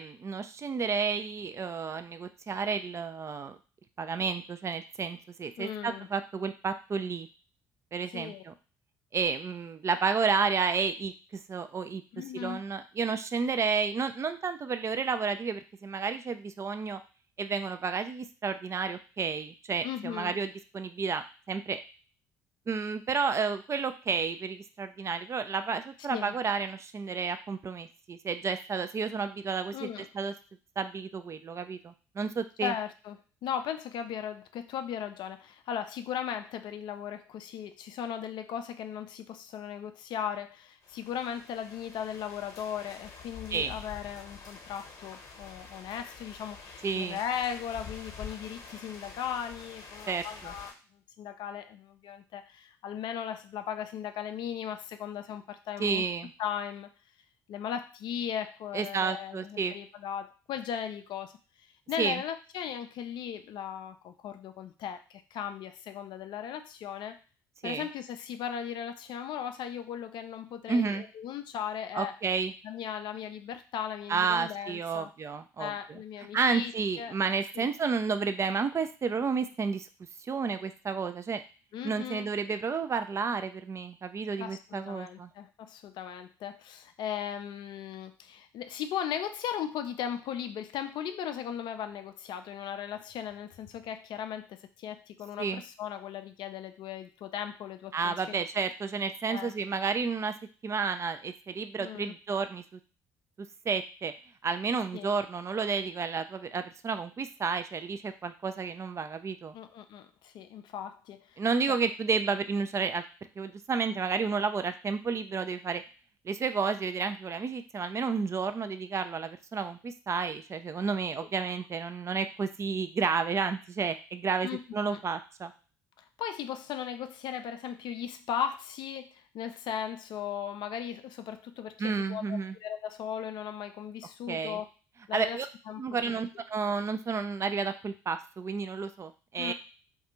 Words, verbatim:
Mhmm, non scenderei, uhm, a negoziare il il pagamento, cioè nel senso se se è stato Mh. fatto quel patto lì, per Sì. esempio, e, mhmm, la paga oraria è X o Y, Mh-mh. io non scenderei non non tanto per le ore lavorative, perché se magari c'è bisogno e vengono pagati gli straordinari, okay, cioè se Mh-mh. magari ho disponibilità, sempre mhmm, però, ehm, quello okay per gli straordinari, però la pa sotto la paga Sì. oraria non scenderei a compromessi, se già è stato se io sono abituata così e già è Mh. stato st stabilito quello, capito? Non so te. Certo. No, penso che abbia rag che tu abbia ragione. allora, sicuramente per il lavoro è così, ci sono delle cose che non si possono negoziare, sicuramente la dignità del lavoratore e quindi Sì. avere un contratto o onesto, diciamo, in Sì. regola, quindi con i diritti sindacali, con una Certo. paga, mhmm, sindacale, ehm, ovviamente almeno la s la paga sindacale minima, a seconda se è un part-time o un Sì. full-time, le malattie, ecco, ehm, Esatto, le ferie sì. pagate, quel genere di cose. Nelle Sì. relazioni anche lì la concordo con te, che cambia a seconda della relazione. Per Sì. esempio se si parla di relazione amorosa, io quello che non potrei Mh-mh. rinunciare è Okay. la mia la mia libertà, la mia Ah sì, indipendenza, ovvio, eh, ovvio. le mie Anzi, amicizie, ma nel sì. senso non dovrebbe manco essere proprio messa in discussione questa cosa, cioè non se ne Mh-mh. dovrebbe proprio parlare per me, capito, di questa cosa. Assolutamente, assolutamente. Ehm, n si può negoziare un po' di tempo libe il tempo libero secondo me va negoziato in una relazione, nel senso che chiaramente se ti metti con una Sì. persona, quella richiede le tue il tuo tempo, le tue Ah attenzioni. vabbè certo, cioè nel senso Eh. se magari in una settimana e sei libero Mh. tre giorni su su sette, almeno un Sì. giorno non lo dedico alla tua pe alla persona con cui stai, cioè lì c'è qualcosa che non va, Mh, capito? mh, mh. Sì, infatti. Non dico Cioè che tu debba per rinunciare a perché giustamente magari uno lavora, ha il tempo libero, deve fare le sue cose, vedere anche con le amicizie, ma almeno un giorno dedicarlo alla persona con cui stai, cioè secondo me Sì. ovviamente non non è così grave, anzi cioè è grave se tu non lo Mh-mh. faccia. Poi si possono negoziare per esempio gli spazi, nel senso magari s soprattutto per chi è Mh, abituato a mh-mh. vivere da solo e non ha mai Okay. convissuto, la Vabbè io relazione è un po' ancora non difficile. sono non sono n arrivata a quel passo, quindi non lo so. Ehm Mh.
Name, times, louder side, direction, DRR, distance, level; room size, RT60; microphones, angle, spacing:
voice 1, 0.0-3.6 4.0-7.3 7.9-8.5 9.1-12.0 12.3-17.0 17.4-21.8 22.7-29.9 30.1-30.3 30.8-32.7 43.5-43.8 46.8-47.2 50.1-50.5 55.8-56.3 58.7-59.7 62.0-62.2 67.6-67.8 70.7-71.0 71.9-72.5 74.1-76.0 76.3-79.9 80.2-81.4 81.8-85.3 95.4-95.6 97.9-100.3 100.6-102.8 103.4-104.1 104.4-109.5 111.4-113.0 113.4-115.8 116.3-125.5 131.8-132.5 134.3-134.6 135.1-135.5 135.8-139.5, right 5 dB, 30° right, 9 dB, 0.3 m, -31 dB
voice 2, 5.6-6.1 8.1-8.4 12.1-12.6 19.8-20.3 26.1-26.4 29.7-30.1 32.6-50.7 51.2-56.0 56.4-56.9 57.5-61.4 61.9-67.2 67.6-72.2 72.6-75.1 75.6-76.7 77.0-77.1 77.6-77.7 81.7-82.3 84.4-98.4 99.3-99.8 101.8-102.1 104.9-105.1 109.5-111.8 124.4-125.0 126.0-134.7 135.1-135.4 135.7-136.1 139.4-139.5, left 9 dB, 55° left, 8 dB, 0.4 m, -37 dB
sound 1, 40.8-50.7, left 5 dB, 40° left, 0.9 m, -47 dB
2.4 x 2.3 x 2.9 m, 0.35 s
hypercardioid pair, 50°, 9 cm